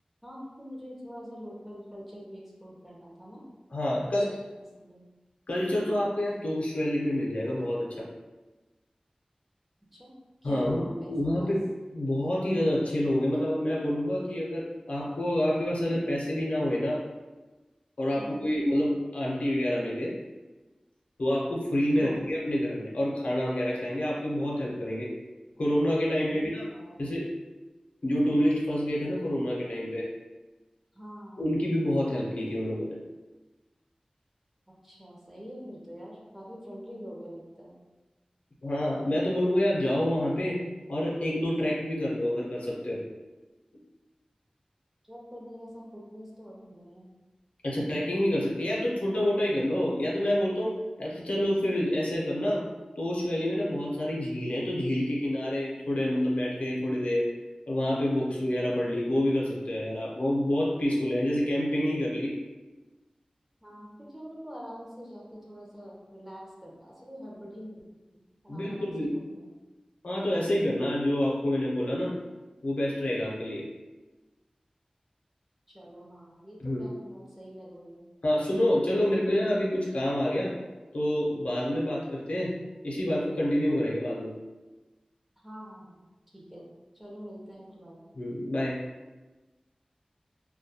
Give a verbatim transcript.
हाँ, तो मुझे थोड़ा-सा लोकल कल्चर भी एक्सप्लोर करना था ना, हाँ, कल इसलिए। कल्चर तो आपको यार जोश वैली में मिल जाएगा, बहुत अच्छा। अच्छा, क्या हाँ, है वहाँ पे ऐसा वहाँ पे खास? बहुत ही ज्यादा अच्छे लोग हैं। मतलब मैं बोलूंगा कि अगर आपको, आपके पास अगर पैसे भी ना हुए ना, और आपको हुँ, कोई मतलब आंटी वगैरह मिले, तो आपको फ्री में हाँ, रखेंगे अपने घर में और खाना वगैरह खिलाएंगे, आपकी बहुत हेल्प करेंगे। कोरोना के टाइम पे भी ना, वाह! जैसे जो टूरिस्ट फंस गए थे ना कोरोना के टाइम पे, हाँ, उनकी भी बहुत हेल्प की थी उन लोगों ने। अच्छा सही है फिर तो यार, काफ़ी फ्रेंडली लोग हैं लगता है। हाँ, मैं तो बोलूंगा यार जाओ वहां पे, और एक दो ट्रैक भी कर लो अगर कर सकते हो। ट्रैक करने जैसा फिटनेस तो अभी नहीं है। अच्छा, ट्रैकिंग नहीं कर सकते यार, तो छोटा मोटा ही कर लो। या तो मैं बोलता हूँ, ऐसे चलो फिर ऐसे करना, तोश वैली में ना बहुत सारी झील हैं, तो झील के किनारे थोड़े मतलब बैठ के थोड़ी देर, और वहां पे बुक्स वगैरह पढ़ ली, वो भी कर सकते हो यार आप, वो बहुत पीसफुल है, जैसे कैंपिंग ही कर ली। हाँ, क्योंकि हम लोग को आराम से जाके थोड़ा-सा रिलैक्स करना है, ऐसे कोई हड़बड़ी नहीं है, बिल्कुल आराम से बिल्कुल। करना है। हाँ, तो ऐसे ही करना जो आपको मैंने बोला ना, वो बेस्ट रहेगा आपके लिए। चलो हाँ, ये तो हम्म। प्लान बहुत सही लग रही है। हाँ सुनो, चलो मेरे को ना अभी कुछ काम आ गया, तो बाद में बात करते हैं, इसी बात को कंटिन्यू करेंगे बाद में। हाँ, हाँ, हाँ, ठीक है। चलो मिलते हैं फिर बाद में। हम्म, बाय।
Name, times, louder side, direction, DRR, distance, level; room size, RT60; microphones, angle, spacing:
voice 1, 0.2-3.4 4.8-5.0 9.9-10.1 10.4-11.1 11.4-11.5 18.2-18.7 22.0-22.3 26.2-27.2 30.9-31.5 34.8-37.8 45.1-47.1 63.6-67.8 68.1-69.5 75.7-78.1 85.4-86.0 86.3-86.7 86.9-88.1, equal, 10° right, -4 dB, 0.6 m, -45 dB
voice 2, 3.7-4.4 5.5-8.1 10.4-11.6 11.9-17.0 18.0-20.1 21.2-25.1 25.6-26.6 27.0-27.3 28.0-30.1 31.4-33.0 38.6-40.6 40.9-43.0 47.6-52.7 53.0-57.3 57.7-62.4 68.5-69.1 70.0-72.1 72.6-73.7 76.6-76.8 78.2-80.5 80.9-82.5 82.8-84.3 88.1-88.8, left 1 dB, 80° left, -5 dB, 0.6 m, -28 dB
2.2 x 2.2 x 2.7 m, 1.2 s
wide cardioid pair, 65°, 2 cm